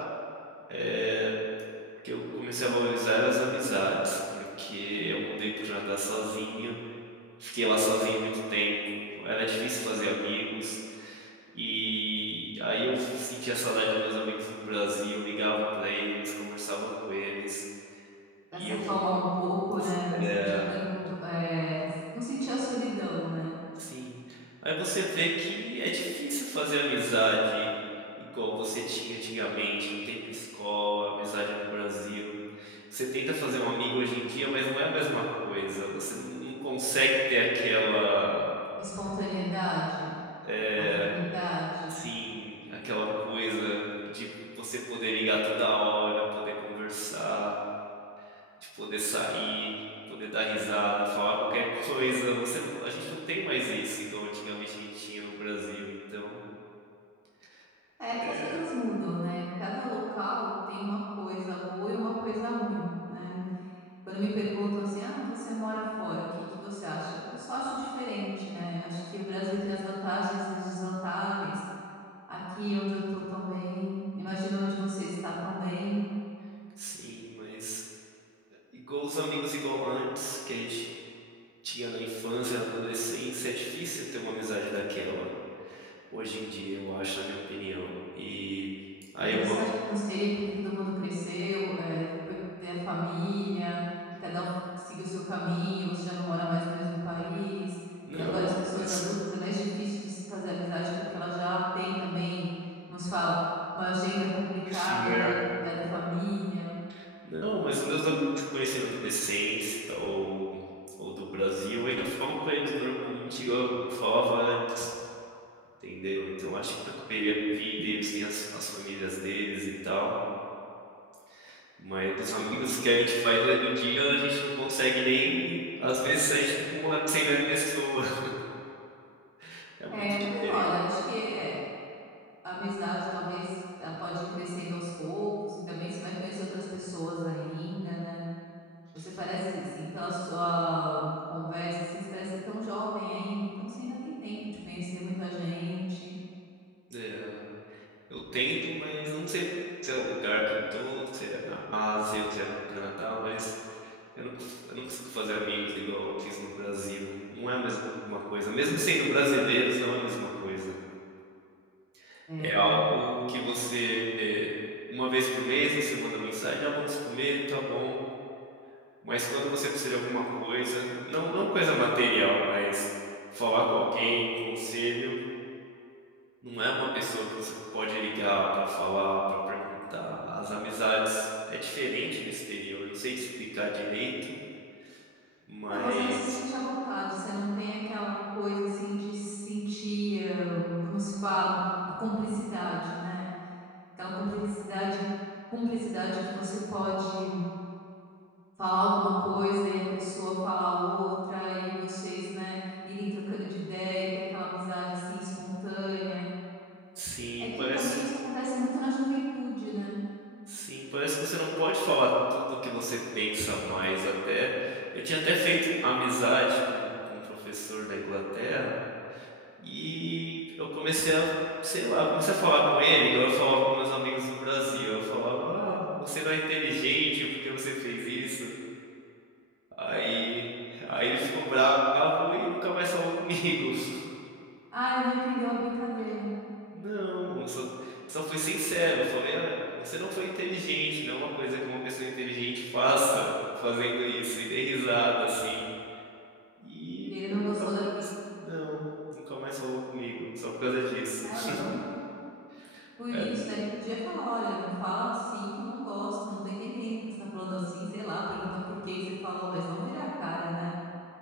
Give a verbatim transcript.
eh, que eu comecei a valorizar era as amizades, porque eu mudei para o Canadá sozinho, fiquei lá sozinho muito tempo, era difícil fazer amigos, e aí eu sentia saudade dos meus amigos do Brasil, ligava para eles, conversava com eles, e Essa eu falta um pouco, né, sentia é. tanto, eh, não sentia a solidão, né. Sim. Aí você vê que é difícil fazer amizade igual você tinha antigamente, no tempo de escola, amizade no Brasil. Você tenta fazer um amigo hoje em dia, mas não é a mesma coisa, você não não consegue ter aquela Espontaneidade, eh, afinidade. sim, aquela coisa de você poder ligar toda hora, poder conversar, de poder sair, poder dar risada, falar qualquer coisa, você não a gente não tem mais isso igual antigamente a gente tinha no Brasil, então É que as é. coisas mudam, né, cada local tem uma coisa boa e uma coisa ruim, né. Quando me perguntam assim: "Ah, você mora fora, o que que você acha?" Eu só acho diferente, né, acho que o Brasil tem as vantagens e as desvantagens. Aqui onde eu tô também, imagino onde você está também. Sim, mas igual os amigos igual antes, que a gente tinha na infância, na adolescência, é difícil ter uma amizade daquela, hoje em dia, eu acho, na minha opinião. E aí eu vou Apesar de não ser, porque todo mundo cresceu, eh, foi ter a família, e cada um f seguiu o seu caminho, você já não mora mais no mesmo país, e agora as não, pessoas mas adultas é mais difícil de se fazer amizade, porque ela já tem também, como se fala, uma agenda complicada, né, de cuidar da família. Não, mas os meus amigos que eu conheci na adolescência ou ou do Brasil, eu ainda falo com eles normalmente igual eu falava antes, entendeu. Então acho que a vida, eles têm as as famílias deles e tal. Mas os amigos que a gente faz hoje em dia, a gente não consegue nem às vezes a gente fica uma hora sem ver a pessoa. É muito É, mas olha, diferente. acho que, eh, a amizade talvez ela pode ir crescendo aos poucos e também você vai conhecer outras pessoas ainda, né. Você parece assim, pela sua conversa, assim, você parece ser tão jovem ainda, então você ainda tem tempo de conhecer muita gente. É. Eu tento, mas não sei se é o lugar que eu tô, se é na Ásia, se é no Canadá, mas eu não cons eu não consigo fazer amigos igual eu fiz no Brasil, não é a mesma coisa, mesmo sendo brasileiros, não é a mesma coisa. É É. algo que você uma vez por mês você manda mensagem: "Ah, vamos comer, tá bom". Mas quando você precisa de alguma coisa, não não coisa material, mas falar com alguém, conselho, não é uma pessoa que você pode ligar pra falar, pra perguntar. As amizades é diferente no exterior, não sei te explicar direito, Ah, você não se mas sente à vontade, você não tem aquela coisa, assim, de se sentir, hã, como se fala, a cumplicidade, né. Aquela cumplicidade cumplicidade que você pode falar alguma coisa e a pessoa fala outra e vocês, né, irem trocando de ideia e ter aquela amizade, assim, espontânea. É sim, que também parece isso acontece muito na juventude, né. sim, parece que você não pode falar tudo o que você pensa mais até eu tinha até feito amizade com com um professor da Inglaterra, e eu comecei a, sei lá, comecei a falar com ele igual eu falava com meus amigos do Brasil, eu falava: "Ah, você não é inteligente, porque você fez isso". Aí aí ele ficou bravo e nunca mais falou comigo. Ah, ele não entendeu a brincadeira. Não, eu só só fui sincero, eu falei: "Ah, você não foi inteligente, não é uma coisa que uma pessoa inteligente faça, fazendo isso", e dei risada, assim. E E ele não nunca gostou da mais brinca. não, nunca mais falou comigo, só por causa disso. Caramba. Por isso, É. né, ele podia falar: "Olha, não fala assim que eu não gosto, não tô entendendo porque você tá falando assim", sei lá, perguntar por que que você falou, mas não virar a cara, né.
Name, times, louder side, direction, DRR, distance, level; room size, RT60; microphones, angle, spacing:
voice 1, 0.7-1.4 2.0-6.8 7.4-17.6 18.6-18.8 20.1-20.7 23.8-27.7 28.2-38.4 40.4-41.1 41.9-43.8 44.1-44.3 44.5-47.6 48.7-49.8 50.1-56.4 58.2-58.6 76.8-77.8 78.7-80.9 81.6-85.3 85.6-88.7 89.1-89.6 98.1-99.0 104.7-105.3 106.9-110.6 111.0-114.9 115.8-116.7 117.1-120.1 121.3-128.3 129.4-130.0 130.4-130.6 139.0-139.1 146.9-147.4 147.7-147.8 148.1-149.4 149.8-160.7 161.9-164.5 164.9-168.0 169.0-172.9 173.3-175.2 176.4-184.4 184.9-185.0 185.5-186.2 207.0-207.9 210.5-218.7 219.1-219.3 219.6-221.3 221.6-228.5 229.8-234.0 236.7-245.7 246.6-247.8 248.4-251.6 252.6-253.3, right 1 dB, 55° right, -4 dB, 1.6 m, -30 dB
voice 2, 18.5-20.4 20.7-21.8 22.1-23.6 38.8-40.1 40.8-42.0 58.0-63.4 64.1-66.3 66.5-71.6 72.3-76.1 89.2-93.8 94.2-94.5 94.8-97.7 98.1-102.5 102.9-105.3 105.6-106.8 129.9-131.6 132.4-133.5 133.8-138.3 138.9-144.4 144.6-146.1 162.3-162.8 185.6-193.3 194.0-195.0 195.5-197.4 198.6-206.3 207.4-210.0 234.7-236.4 247.0-247.8 251.2-252.0 253.0-260.8, equal, 15° right, -10 dB, 2.8 m, -32 dB
17.0 x 5.7 x 4.9 m, 2.5 s
head